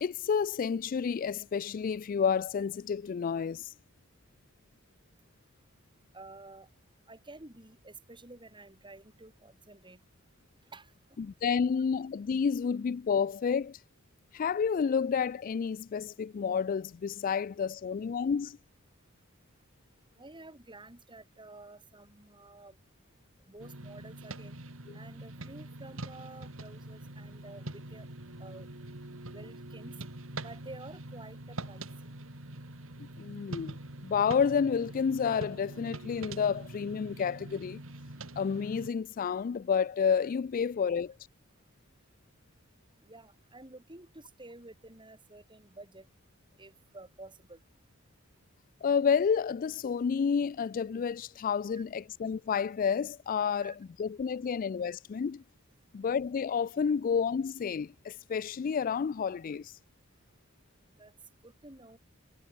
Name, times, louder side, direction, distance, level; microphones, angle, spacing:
voice 1, 0.0-3.7 11.2-13.8 14.3-18.6 24.9-25.0 33.2-37.8 38.4-41.2 48.8-55.4 55.9-59.7, left 6 dB, 40° left, 0.3 m, -30 dB
voice 2, 6.1-6.7 7.1-10.0 10.7-10.9 20.2-22.8 23.5-24.6 24.9-28.1 28.4-28.7 29.3-30.0 30.4-31.9 43.0-46.1 46.6-47.6 51.8-51.9 53.6-53.8 60.9-61.1 61.4-62.0, right 2 dB, 25° right, 6.3 m, -50 dB
sound 1, 23.6-38.9, right 2 dB, 75° right, 2.9 m, -44 dB
head